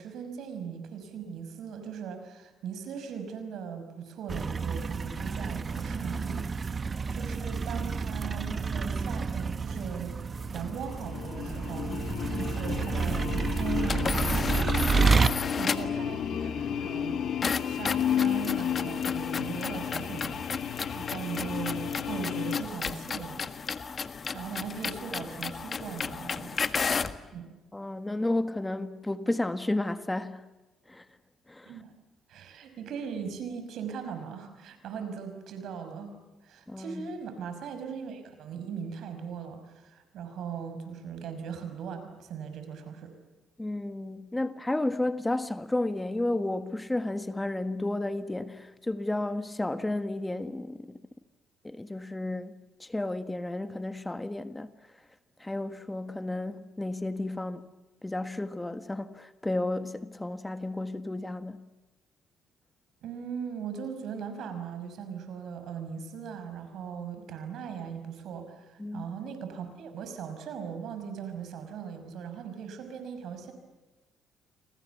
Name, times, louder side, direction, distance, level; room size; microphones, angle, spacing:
voice 1, 0.0-6.6 7.1-10.2 10.5-17.3 17.6-23.5 24.3-26.6 27.3-27.5 31.7-31.9 32.3-36.2 36.4-43.1 63.0-73.5, right 7 dB, 70° right, 5.7 m, -39 dB
sound 1, 4.3-15.3, right 5 dB, 40° right, 1.1 m, -30 dB
sound 2, 10.5-22.6, left 9 dB, 65° left, 1.7 m, -32 dB
sound 3, 13.8-16.0 17.4-27.2, left 5 dB, 45° left, 1.6 m, -33 dB
voice 2, 27.7-30.4 30.9-31.0 31.5-31.8 36.7-37.1 43.6-51.0 51.6-54.7 55.4-57.7 58.0-61.6 68.8-69.1, left 2 dB, 15° left, 1.6 m, -32 dB
28.5 x 25.0 x 7.2 m
supercardioid pair, 60°, 0 cm